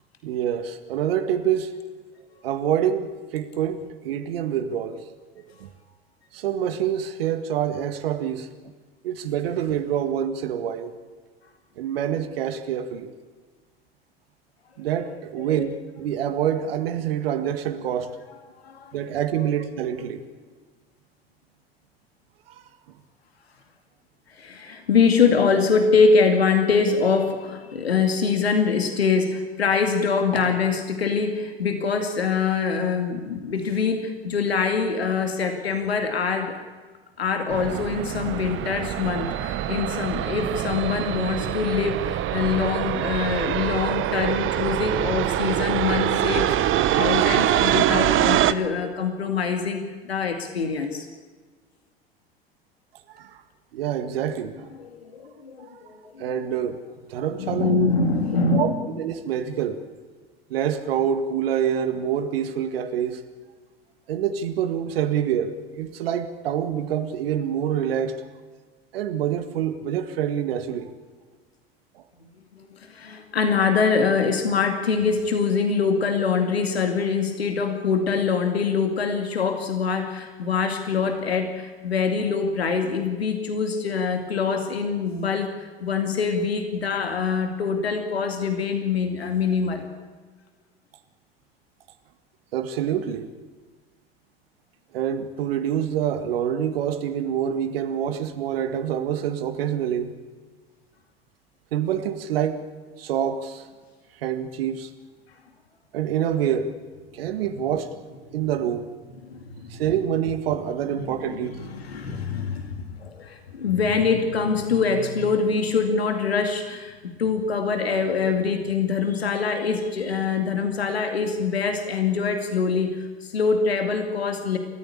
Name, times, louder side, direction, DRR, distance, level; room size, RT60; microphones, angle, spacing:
voice 1, 0.2-1.8 2.4-5.0 5.4-5.7 6.3-8.5 9.0-10.9 11.8-13.1 14.8-18.1 18.9-20.2 22.5-22.6 53.1-53.4 53.7-54.7 55.6-55.8 56.2-56.8 57.1-57.9 58.5-59.8 60.5-63.2 64.1-68.2 68.9-70.9 92.5-93.3 94.9-100.1 101.7-102.6 103.0-103.7 104.2-104.9 105.9-106.8 107.1-108.0 108.3-108.9 109.7-111.5, right 9 dB, 70° right, 8 dB, 1.9 m, -26 dB
voice 2, 18.6-19.1 19.4-19.5 24.3-36.6 37.2-51.1 54.8-56.3 57.4-58.8 72.5-89.9 108.3-108.4 109.3-109.8 111.0-124.6, left 5 dB, 85° left, 5 dB, 2.4 m, -24 dB
sound 1, 37.5-48.5, right 12 dB, 40° right, 1.1 m, -24 dB
29.0 x 14.5 x 8.6 m, 1.5 s
figure-of-eight pair, 75°, 30 cm